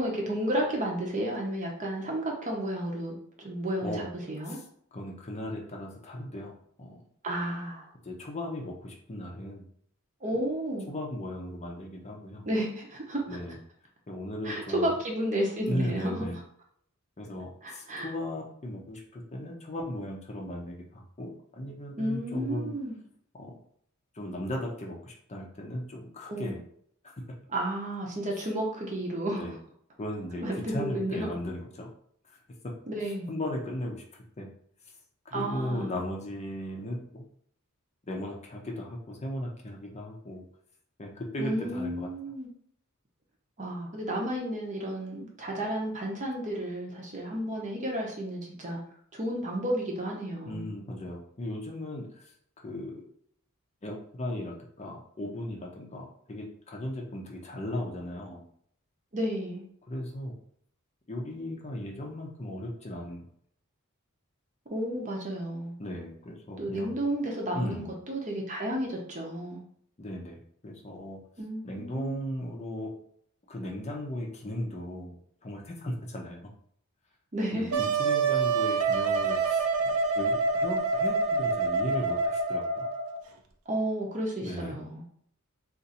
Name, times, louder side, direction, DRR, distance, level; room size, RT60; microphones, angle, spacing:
voice 1, 0.0-4.6 7.2-7.8 10.2-10.9 12.5-13.2 14.4-16.2 17.6-18.1 22.0-23.0 26.3-26.6 27.5-29.4 30.4-31.3 32.9-33.3 35.3-36.0 41.4-42.5 43.6-48.8 49.1-50.7 59.1-59.6 64.7-65.8 66.6-69.6 71.4-72.2 77.3-77.8 83.7-85.0, right 1 dB, 35° right, 0 dB, 0.8 m, -32 dB
voice 2, 4.9-6.5 6.8-7.0 8.0-9.6 10.9-12.4 13.3-13.5 14.1-14.9 15.7-16.4 17.2-22.7 23.3-23.5 24.1-26.6 27.0-27.1 28.4-28.5 29.3-29.5 30.0-30.4 30.7-31.9 32.2-32.4 33.3-34.5 35.2-37.2 38.1-40.4 41.0-42.1 50.5-52.3 52.6-53.1 53.8-58.4 59.9-60.3 61.1-63.2 65.8-66.9 67.5-67.9 70.0-70.4 70.6-71.2 71.6-72.9 73.5-75.2 75.4-76.5 77.5-82.9 84.4-84.8, left 1 dB, 30° left, 0 dB, 0.6 m, -37 dB
Wind instrument woodwind instrument, 77.7-83.2, right 4 dB, 75° right, 0.4 m, -27 dB
2.6 x 2.5 x 4.0 m, 0.64 s
head